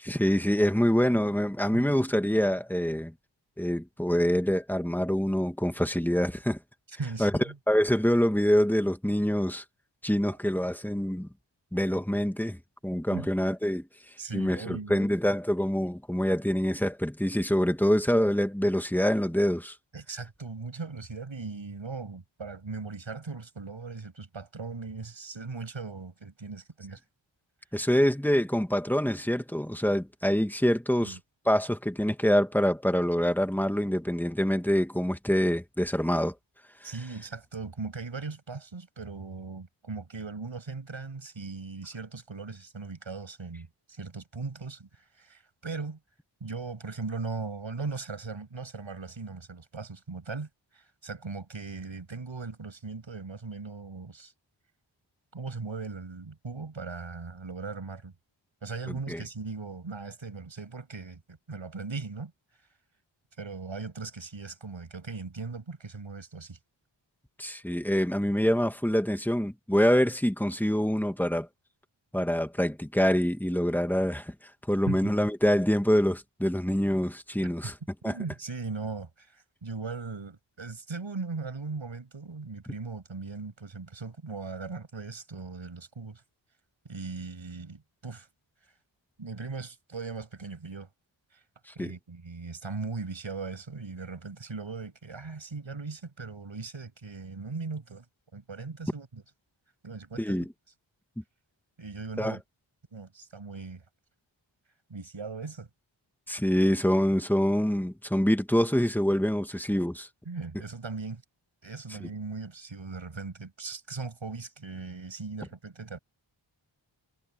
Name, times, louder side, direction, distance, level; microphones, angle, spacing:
voice 1, 0.0-3.1 3.6-6.6 7.2-7.3 7.7-9.6 10.0-11.3 11.7-13.9 14.3-19.8 27.7-31.2 31.5-36.3 58.9-59.2 67.4-71.5 72.1-74.3 74.7-77.7 78.0-78.1 91.8-91.9 100.2-100.5 102.2-102.4 106.3-110.1 112.0-112.1, equal, 5° left, 1.6 m, -25 dB
voice 2, 6.9-7.6 13.1-13.3 14.2-15.1 19.9-27.0 31.0-31.2 36.8-46.0 46.4-54.3 55.3-58.1 58.6-62.3 63.4-66.6 74.9-75.1 77.4-77.5 78.0-86.2 86.8-88.3 88.6-88.7 89.2-90.9 91.3-91.4 91.8-98.0 98.3-99.2 99.8-100.4 101.8-102.4 102.9-103.8 104.9-105.7 110.3-111.2 111.6-116.0, right 4 dB, 70° right, 7.4 m, -39 dB
wide cardioid pair, 75°, 48 cm